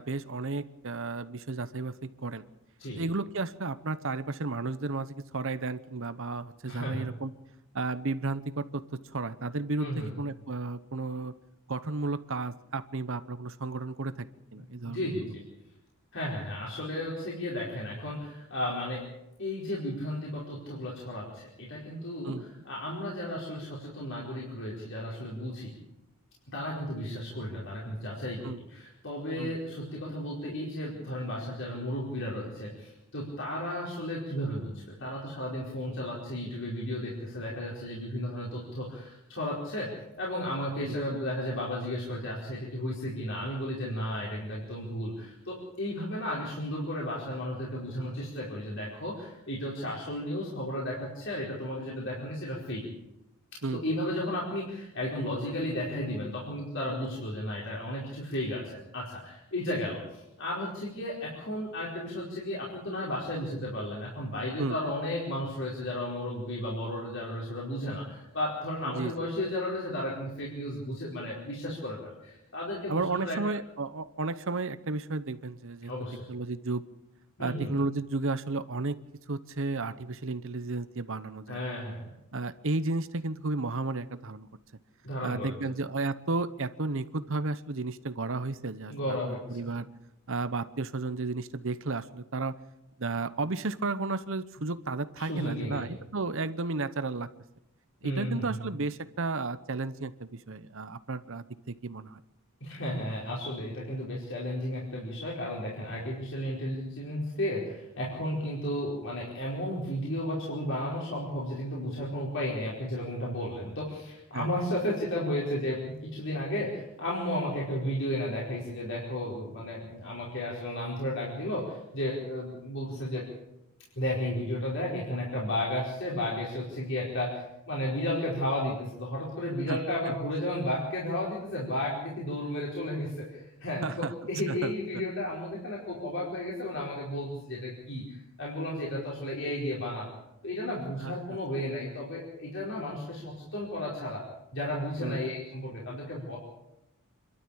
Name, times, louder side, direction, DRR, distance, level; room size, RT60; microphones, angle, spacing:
voice 1, 0.0-2.4 2.9-7.3 7.7-11.3 11.7-14.3 14.5-15.3 22.2-22.6 28.4-28.6 29.4-29.6 40.8-41.0 53.6-53.8 64.6-64.8 68.9-69.2 72.9-75.9 76.3-76.8 77.4-79.0 79.3-81.6 82.3-84.5 85.2-89.9 90.3-92.5 93.0-97.3 98.0-102.2 114.3-114.5 129.7-129.8 130.1-130.2 133.8-134.1 134.5-134.7 141.0-141.4 145.0-145.2, right 3 dB, 60° right, 13 dB, 0.9 m, -33 dB
voice 2, 6.7-7.0 9.8-10.1 14.5-15.4 16.1-19.0 19.4-25.7 26.5-39.9 40.2-52.8 53.7-73.4 75.9-76.3 77.4-77.7 81.5-82.1 85.0-85.5 88.9-89.7 95.2-95.9 98.0-98.7 102.6-123.3 124.0-140.1 140.4-144.2 144.5-146.4, left 1 dB, 55° left, -4 dB, 4.8 m, -34 dB
27.5 x 12.5 x 8.7 m, 0.88 s
head